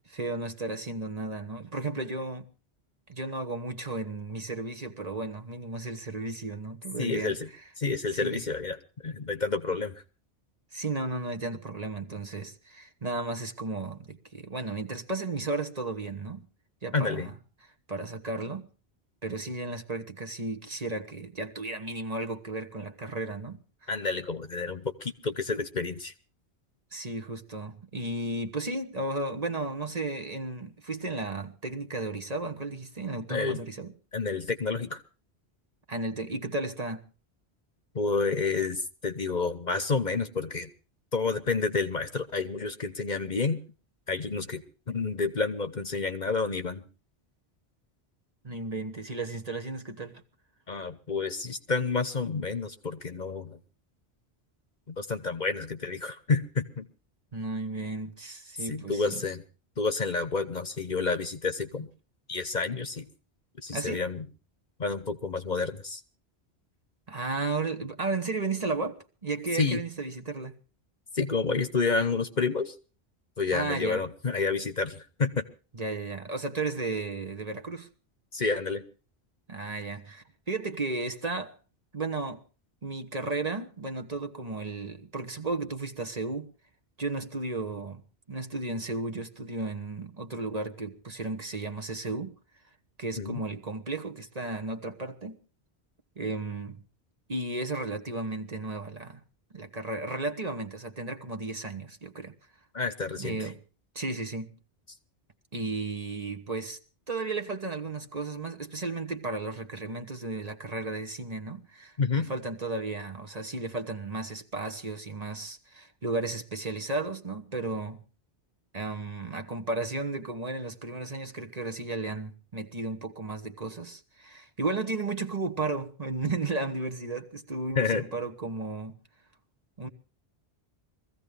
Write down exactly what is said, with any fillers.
Feo no estar haciendo nada, ¿no? Por ejemplo, yo, yo no hago mucho en mi servicio, pero bueno, mínimo es el servicio, ¿no? Todo el Sí, es el, día. se- sí, es el servicio, Sí, ya. eh, No hay tanto problema. sí, no, no, no hay tanto problema. Entonces, nada más es como de que, bueno, mientras pasen mis horas, todo bien, ¿no? Ya Ándale. para, para sacarlo. Pero sí, en las prácticas sí quisiera que ya tuviera mínimo algo que ver con la carrera, ¿no? Ándale, como tener un poquito que sea de experiencia. Sí, justo. Y pues sí, o- bueno, no sé, en, ¿fuiste en la técnica de Orizaba? ¿En cuál dijiste? ¿En la autónoma de El, Orizaba? en el tecnológico. Ah, en el te- ¿Y qué tal está? Pues te digo, más o menos, porque todo depende del maestro. Hay muchos que enseñan bien, hay unos que mm, de plano no te enseñan nada o ni van. No inventes. ¿Y las instalaciones qué tal? Ah, pues sí están más o menos, porque no, no están tan buenas que te digo. No inventes. Sí, Si pues tú vas, sí. en- tú vas en la web, no sé, yo la visité hace como diez años y pues sí ¿Ah, se sí? veían van un poco más modernas. Ah, ahora, ah, ¿en serio viniste a la U A P? ¿Y a qué, a qué Sí, viniste a visitarla? sí, como ahí estudiaban unos primos, pues ya me Ah, ya. llevaron ahí a visitarla. Ya, ya, ya. O sea, tú eres de, de Veracruz. Sí, ándale. Ah, ya. Fíjate que está, bueno, mi carrera, bueno, todo como el, porque supongo que tú fuiste a C U. Yo no estudio, no estudio en C U, yo estudio en otro lugar que pusieron que se llama C C U, que es como Ujú. el complejo que está en otra parte. Em, y es relativamente nueva la, la carrera, relativamente, o sea, tendrá como diez años, yo creo. Ah, está reciente. Eh, sí, sí, sí. Y pues todavía le faltan algunas cosas más, especialmente para los requerimientos de la carrera de cine, ¿no? Le Ujú. faltan todavía, o sea, sí le faltan más espacios y más lugares especializados, ¿no? Pero em, a comparación de cómo era en los primeros años, creo que ahora sí ya le han metido un poco más de cosas. Igual no tiene mucho que hubo paro en, en la universidad. Estuvimos en paro como un...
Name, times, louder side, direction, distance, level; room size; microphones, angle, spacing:
voice 1, 0.1-2.5 3.1-7.6 8.1-8.4 10.7-16.5 16.8-17.3 17.9-18.7 19.2-23.9 26.9-33.9 35.9-37.0 48.4-50.2 57.3-59.2 63.7-64.0 67.1-70.6 73.5-74.0 75.7-77.9 79.5-81.6 81.9-82.4 82.8-86.5 87.0-88.0 88.3-92.4 93.0-95.4 96.2-96.8 97.3-99.2 99.5-102.3 103.2-103.6 103.9-104.5 105.5-106.8 107.1-118.0 118.7-129.0 129.8-129.9, right 3 dB, 35° right, 1.2 m, -34 dB
voice 2, 7.0-7.5 7.8-8.8 9.0-10.0 16.9-17.3 23.9-26.1 33.3-33.6 34.1-35.0 37.9-40.7 41.1-43.6 44.1-46.8 50.7-53.6 54.9-56.9 58.7-59.4 59.8-61.9 62.3-63.1 63.6-64.2 64.8-66.0 69.5-69.8 71.1-72.7 73.4-75.5 78.3-78.8 93.2-93.4 102.7-103.4 112.0-112.3 127.8-128.1, left 4 dB, 45° left, 1.1 m, -29 dB
23.0 x 15.0 x 3.4 m
omnidirectional pair, 1.1 m